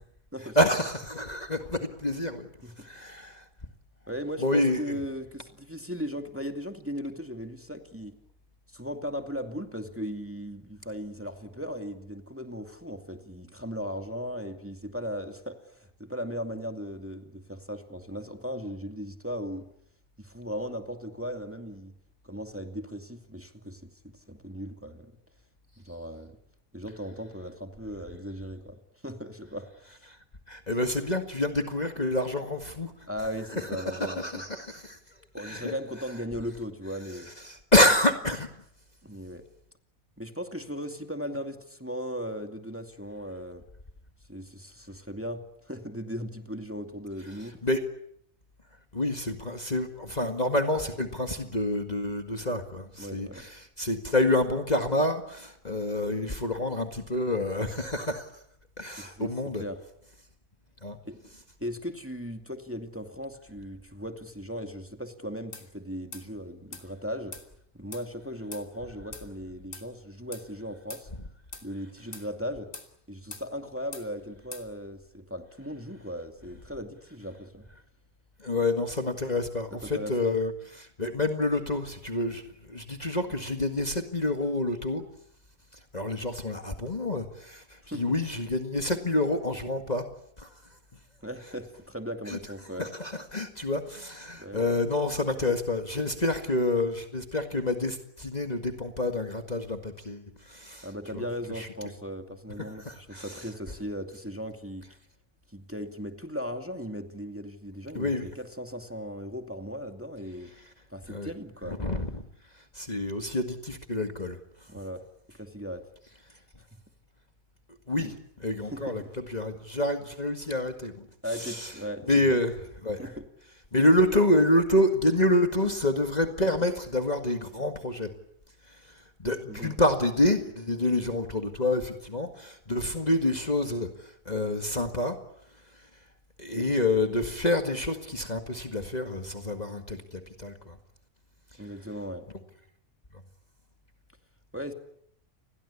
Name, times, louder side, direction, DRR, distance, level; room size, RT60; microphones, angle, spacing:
voice 1, 0.6-2.5 2.8-3.4 4.4-5.0 30.5-32.9 33.6-35.0 35.4-35.7 37.4-38.5 47.6-47.8 48.9-58.3 58.8-59.6 60.8-61.0 78.4-80.5 80.8-85.0 85.9-90.0 90.4-90.5 92.3-92.4 92.8-100.9 101.1-101.3 101.6-101.7 102.9-103.3 108.0-108.3 111.1-111.3 111.7-112.2 112.7-114.4 117.9-121.1 121.4-121.7 122.1-122.5 122.8-123.0 123.7-128.1 128.9-135.2 136.4-140.8, left 1 dB, 30° left, 5 dB, 2.0 m, -28 dB
voice 2, 4.1-8.2 8.7-19.7 20.2-21.9 22.2-25.1 25.8-26.4 26.7-30.0 33.1-34.4 35.3-37.3 39.0-39.5 40.2-43.6 44.3-47.6 53.0-53.5 59.0-59.3 59.6-59.8 61.1-61.2 61.6-67.4 67.7-71.1 71.6-72.7 73.1-77.7 79.7-80.4 87.9-88.0 91.2-92.9 94.4-94.6 100.8-104.9 105.5-110.5 110.9-111.8 114.7-115.0 115.4-115.9 118.0-118.2 118.6-119.1 121.2-122.4 123.0-123.3 129.5-129.8 141.6-142.3 144.5-144.7, equal, 10° right, 5 dB, 2.4 m, -37 dB
sound 1, 65.5-65.7 66.1-66.3 66.7-66.9 67.3-67.5 67.9-68.1 68.5-68.7 69.1-69.3 69.7-69.9 70.3-70.5 70.9-71.1 71.5-71.7 72.1-72.3 72.7-72.9 73.3-73.5 73.9-74.1 74.5-74.7, left 3 dB, 70° left, 3.5 m, -42 dB
30.0 x 22.0 x 8.4 m, 0.71 s
omnidirectional pair, 1.4 m